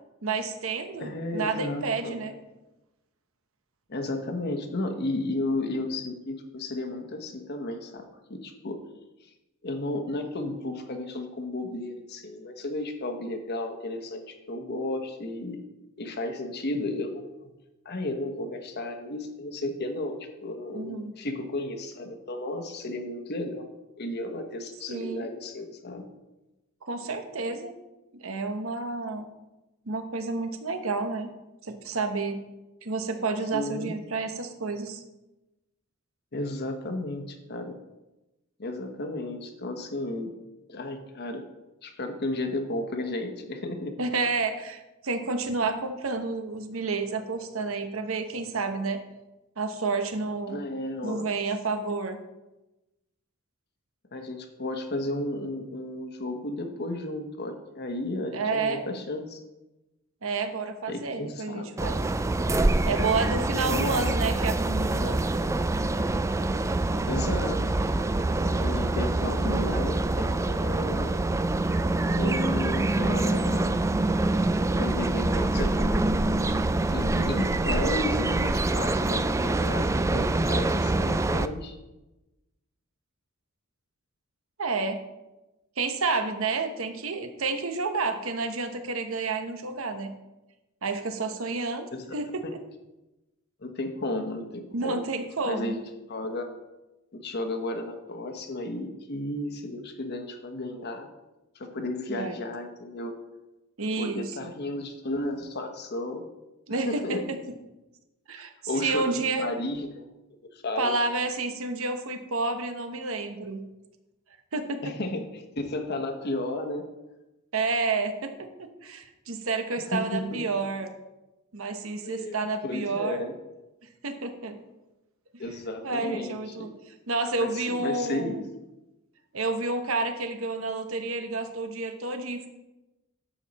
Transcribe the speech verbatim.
Mas tendo, É, nada impede, exato. né? Exatamente. Não, e, e eu, eu sei que, tipo, seria muito assim também, sabe? Porque, tipo, eu não, não é que eu vou ficar gastando com bobeira, assim, mas se eu vejo que é algo legal, interessante, que eu gosto e, e faz sentido, eu não. Ah, eu não vou gastar nisso, porque não sei o quê, não. Tipo, eu não, não fico com isso, sabe? Então, nossa, seria muito legal. Eu ia ter essa possibilidade, Sim, assim, sabe? com certeza. É uma, uma coisa muito legal, né? Você saber que você pode usar seu dinheiro Sim, para essas coisas. exatamente, cara. Exatamente. Então, assim, ai, cara, espero que um dia dê bom pra gente. É, tem que continuar comprando os bilhetes, apostando aí para ver, quem sabe, né? A sorte não, É, não ó, vem a favor. a gente pode fazer um, um, um jogo depois junto, ó, que aí a gente É, aumenta a chance. é, bora E aí, fazer quem pra gente sabe? ver. É bom é no final do ano, né? Que acumula. Exato. A gente tem que acumular bastante. E pode ser também em dez, dez. É, quem sabe, né? Tem que, tem que jogar, porque não adianta querer ganhar e não jogar, né? Aí fica só sonhando, Exatamente. Não tem como, não tem não como. tem Mas aí a como. gente joga, a gente joga agora na próxima aí, que se Deus quiser a gente vai ganhar pra poder Certo. viajar, entendeu? Pra poder estar Isso. rindo de toda a situação. Ou Se um chorando em dia, Paris, né? Como fala. palavra é assim, se um dia eu fui pobre, não me lembro. Se você tá na pior, né? É, disseram que eu estava na pior, mas se você está na Pois pior. é, Ai, gente, é muito bom. exatamente. Nossa, eu Vai vi ser, vai ser um, isso. eu vi um cara que ele ganhou na loteria, ele gastou o dinheiro todinho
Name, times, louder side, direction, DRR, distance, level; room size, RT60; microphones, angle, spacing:
voice 1, 0.2-2.3 20.7-21.1 24.9-25.3 26.8-27.7 28.1-29.3 29.9-31.3 31.6-32.4 32.8-35.0 44.0-49.0 49.6-50.6 51.0-52.2 58.3-58.8 60.2-62.0 62.8-65.2 69.2-69.8 77.0-77.4 84.6-85.0 85.8-90.1 90.8-92.6 94.7-95.8 102.1-102.3 103.8-104.5 106.7-107.2 108.3-109.5 110.8-113.6 114.5-114.8 117.5-120.9 121.5-123.2 124.0-124.6 125.8-126.7 127.1-128.4 129.3-132.5, right 3 dB, 70° right, 7 dB, 1.0 m, -30 dB
voice 2, 1.0-2.2 3.9-8.8 9.6-15.6 16.0-17.5 17.8-23.6 24.0-26.1 33.5-33.9 36.3-37.8 38.6-40.3 40.7-41.4 41.8-43.9 50.5-51.3 54.1-59.4 60.9-61.8 63.5-64.0 67.1-67.6 68.6-71.1 72.1-73.9 74.7-76.1 76.9-81.8 91.9-92.0 93.6-95.0 95.4-95.8 96.1-96.4 97.1-101.1 101.5-103.1 104.0-106.2 106.7-107.2 108.7-110.1 110.5-110.9 114.8-116.8 119.9-120.4 122.0-122.4 122.6-123.3 125.4-126.7 127.4-128.4, left 2 dB, 50° left, 5 dB, 1.1 m, -33 dB
sound 1, 61.8-81.5, right 2 dB, 15° right, 0.3 m, -25 dB
11.0 x 7.4 x 4.2 m, 1.0 s
head